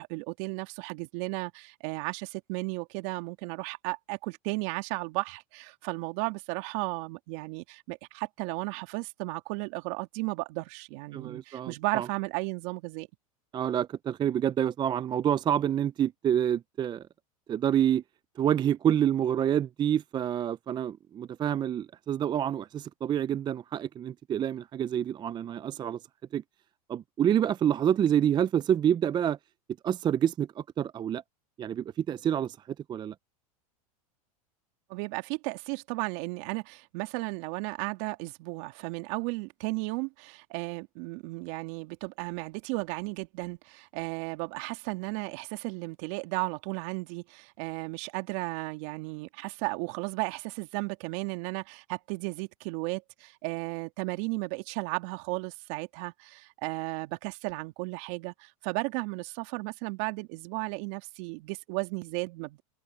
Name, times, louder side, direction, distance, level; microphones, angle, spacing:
voice 1, 0.0-13.1 34.9-62.6, right 26 dB, 60° right, 2.7 m, -34 dB
voice 2, 11.1-12.1 13.5-17.0 17.5-18.0 18.4-26.0 26.3-26.4 26.9-29.4 29.8-31.2 31.6-32.6 32.9-33.1, right 9 dB, 25° right, 0.4 m, -27 dB
hypercardioid pair, 110°, 19 cm